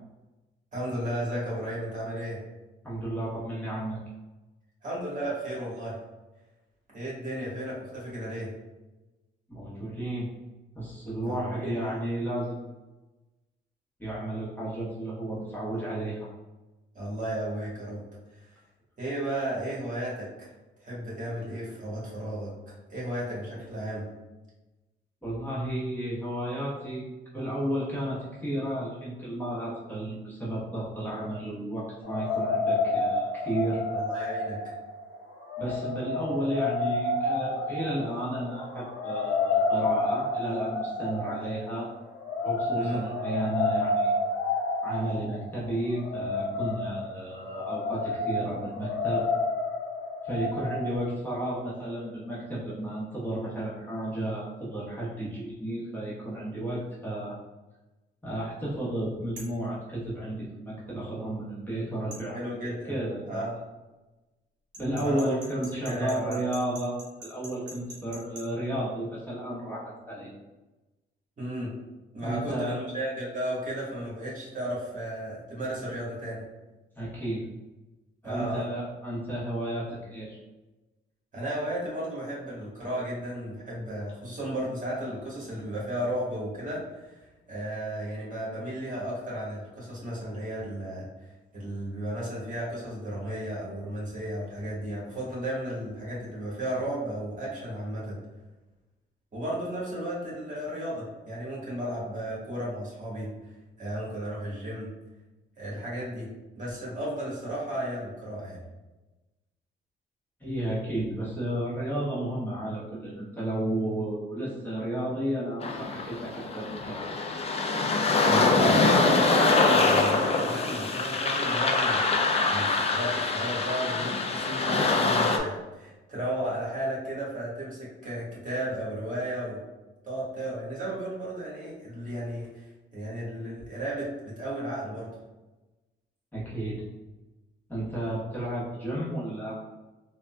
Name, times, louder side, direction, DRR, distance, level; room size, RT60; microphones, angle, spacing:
voice 1, 0.7-2.4 4.8-6.0 6.9-8.5 11.2-11.7 16.9-18.0 19.0-20.5 20.8-24.0 33.9-34.6 42.7-43.0 62.3-63.0 63.3-63.5 65.0-65.3 65.8-66.4 71.4-71.7 72.1-76.4 78.2-78.6 81.3-86.8 87.1-91.0 91.5-98.2 99.3-103.3 103.8-104.9 105.6-106.3 106.6-108.6 118.5-122.0 122.5-129.6 130.0-135.1, right 1 dB, 40° right, -6 dB, 1.5 m, -34 dB
voice 2, 2.8-4.0 9.5-10.3 10.7-12.6 14.0-16.3 25.2-27.0 27.3-33.8 35.6-41.9 42.4-44.1 44.8-49.3 50.2-57.3 58.2-63.5 64.8-70.3 72.2-72.8 77.0-77.5 78.2-80.4 110.4-117.0 118.3-118.7 136.3-136.8 137.7-139.6, right 1 dB, 10° left, -8 dB, 1.0 m, -32 dB
sound 1, 32.0-51.0, left 2 dB, 90° left, 0.6 m, -30 dB
sound 2, 59.4-59.6 62.1-62.3 64.7-68.5, right 1 dB, 60° right, 1.2 m, -44 dB
sound 3, 115.6-125.4, left 3 dB, 30° left, 0.4 m, -24 dB
3.7 x 2.2 x 2.2 m, 1.1 s
cardioid pair, 90°, 20 cm